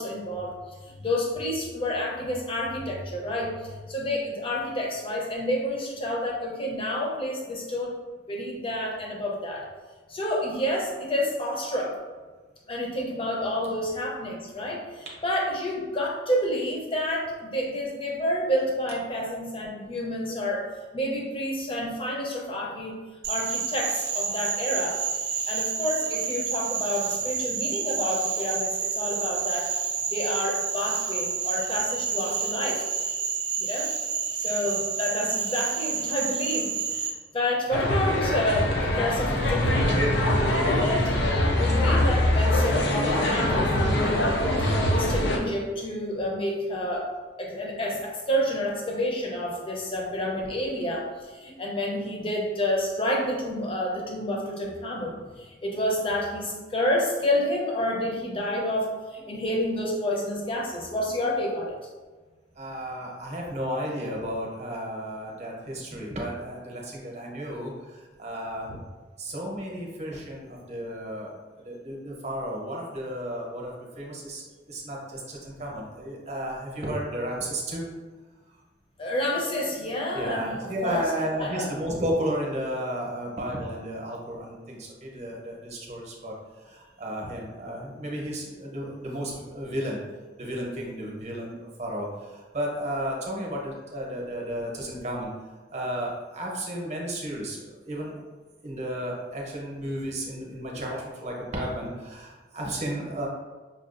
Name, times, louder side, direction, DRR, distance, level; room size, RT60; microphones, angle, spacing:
voice 1, 0.0-8.0 8.3-9.7 10.1-12.0 12.7-20.7 20.9-23.0 23.3-25.0 25.5-29.7 30.1-32.9 33.6-33.9 34.3-41.1 41.6-47.1 47.4-61.9 79.0-81.1 81.4-81.7, left 1 dB, 30° left, -1 dB, 0.7 m, -29 dB
Frog, 23.2-37.1, right 6 dB, 65° right, 0.5 m, -29 dB
sound 1, 37.7-45.4, left 1 dB, 65° left, 0.6 m, -23 dB
voice 2, 62.5-68.8 69.2-77.8 80.1-86.3 86.6-90.0 90.4-95.3 95.7-98.2 98.6-103.3, equal, 40° right, -2 dB, 0.8 m, -33 dB
5.4 x 2.3 x 2.5 m, 1.3 s
head